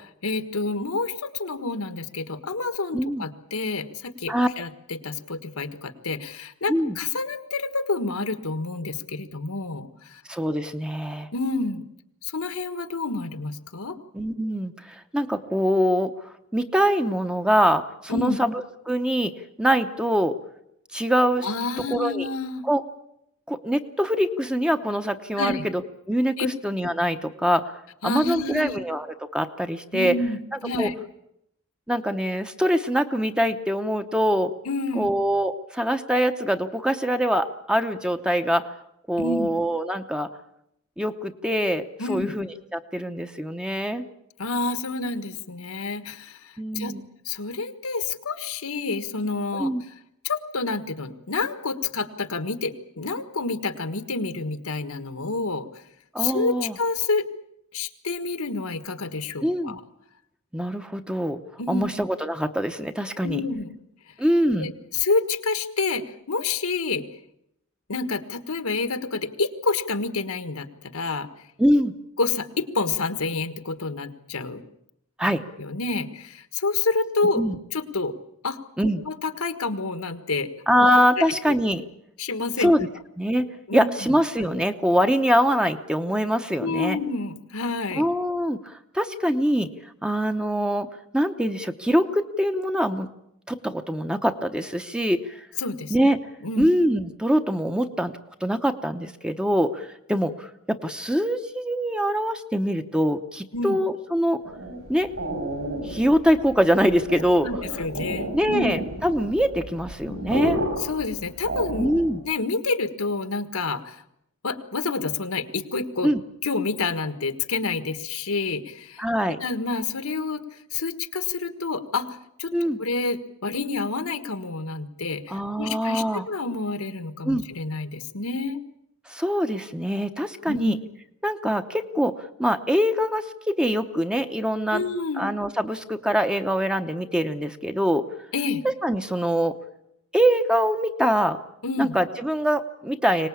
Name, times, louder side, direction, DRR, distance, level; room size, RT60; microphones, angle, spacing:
voice 1, 0.2-10.2 11.3-11.8 12.2-14.0 18.1-18.4 21.4-22.6 25.4-25.6 26.4-26.5 28.0-28.8 29.9-30.9 34.6-35.1 39.2-39.5 42.0-42.3 44.4-46.9 47.2-49.7 50.2-55.7 56.2-57.3 57.7-59.8 61.6-61.9 63.2-63.7 64.6-67.0 67.9-71.3 72.2-74.7 75.6-77.4 77.7-78.1 78.4-78.6 79.0-80.5 81.2-81.5 82.2-82.7 83.7-84.2 86.6-88.0 95.6-95.9 96.4-96.7 103.5-103.8 107.2-108.7 110.8-111.9 112.2-114.0 114.4-116.1 116.4-119.0 119.4-120.4 120.7-128.6 130.5-130.8 134.7-135.3 138.3-138.6 141.6-141.9, left 3 dB, 80° left, 10 dB, 1.6 m, -28 dB
voice 2, 2.9-3.3 4.3-4.5 6.7-7.0 10.3-11.3 14.1-16.1 16.5-19.3 19.6-20.4 20.9-21.5 21.9-22.3 22.6-22.8 23.5-25.8 26.1-27.7 28.0-29.1 29.3-30.1 30.5-30.9 31.9-34.5 34.9-38.7 39.1-40.3 41.0-42.5 42.7-44.0 46.6-47.1 49.6-49.8 56.1-56.8 59.4-59.8 60.5-61.4 61.7-63.5 64.2-64.7 71.6-71.9 75.2-75.4 77.4-77.6 78.8-79.0 80.7-81.8 82.6-82.9 83.2-87.0 87.9-89.7 90.0-90.9 91.1-93.1 93.5-95.4 95.9-96.2 96.6-98.1 98.4-104.4 104.9-105.1 105.8-107.5 108.3-110.6 111.8-112.2 116.0-116.2 119.0-119.4 122.5-122.8 125.3-126.3 127.2-127.4 129.1-130.8 131.2-134.8 135.2-138.0 138.8-139.6 140.1-141.4 141.8-143.3, equal, 5° right, 8 dB, 0.9 m, -23 dB
sound 1, 104.4-112.2, equal, 65° right, 5.6 m, -32 dB
24.5 x 19.0 x 8.6 m, 0.78 s
head